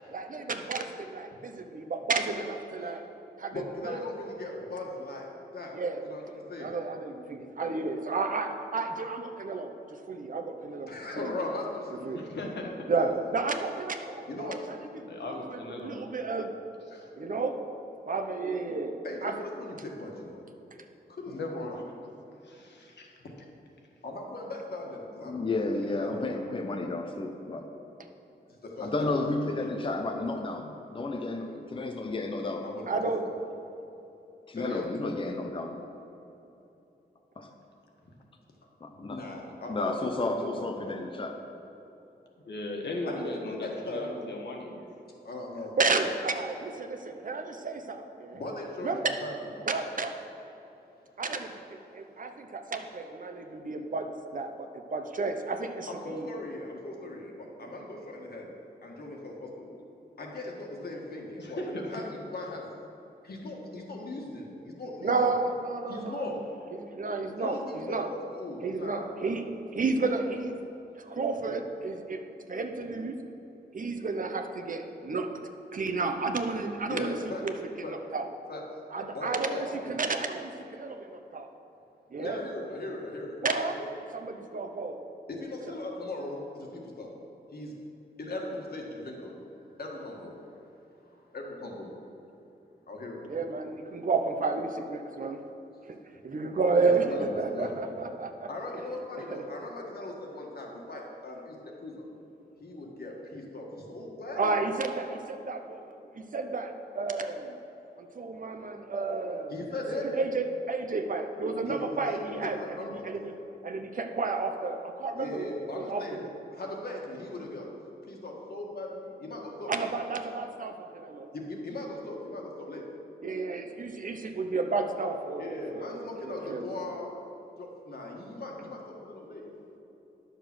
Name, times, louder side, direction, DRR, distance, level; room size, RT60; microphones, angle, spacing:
voice 1, 0.1-3.0 3.4-4.0 5.7-6.0 6.6-9.7 10.1-10.9 11.2-11.3 12.0-12.2 12.9-14.8 15.2-16.5 17.2-17.6 18.1-19.3 32.9-33.2 45.8-48.4 48.8-49.2 49.7-50.2 51.2-56.3 65.0-66.2 66.7-68.1 68.6-69.4 69.7-70.6 71.0-72.2 72.5-73.2 73.7-75.3 75.7-77.1 77.4-77.5 77.9-78.3 78.9-81.5 82.1-82.4 83.4-83.8 84.1-85.0 93.3-95.4 95.9-98.5 99.3-99.4 104.3-107.6 108.0-109.5 110.0-113.3 113.6-115.5 115.7-116.1 119.7-121.3 123.2-126.6, right 3 dB, 50° right, 6 dB, 0.8 m, -32 dB
voice 2, 3.5-5.8 6.0-6.7 10.8-12.4 12.9-13.1 14.3-14.6 16.9-17.1 19.0-20.5 21.1-21.8 24.0-25.5 25.7-26.4 28.6-29.8 32.6-33.3 34.5-34.9 38.0-38.1 39.0-41.0 43.1-44.1 45.2-45.8 47.4-47.5 48.3-49.6 52.1-52.2 55.9-58.5 58.8-59.8 60.2-62.7 63.2-65.2 65.9-66.4 67.4-69.1 76.9-77.4 77.8-77.9 78.5-78.6 79.1-80.0 82.2-83.4 83.7-83.9 85.3-87.1 87.5-87.7 88.2-89.3 89.8-90.4 91.0-91.9 92.9-93.4 96.8-97.8 98.5-101.6 101.8-102.1 102.6-104.4 109.5-110.1 111.6-113.3 115.2-116.2 116.5-117.7 118.0-119.7 121.3-122.8 125.4-127.1 127.6-129.7, left 2 dB, 60° left, -1 dB, 1.8 m, -39 dB
voice 3, 12.1-12.9 15.0-16.1 16.9-17.0 21.3-21.8 22.4-23.2 42.5-44.9 61.4-61.9, left 2 dB, 85° left, 1 dB, 1.4 m, -37 dB
voice 4, 25.2-27.7 28.8-32.7 34.5-35.8 37.4-37.5 38.8-39.2 39.7-41.4, left 2 dB, 30° left, 3 dB, 0.6 m, -32 dB
10.0 x 6.8 x 6.1 m, 2.8 s
wide cardioid pair, 110°, 18 cm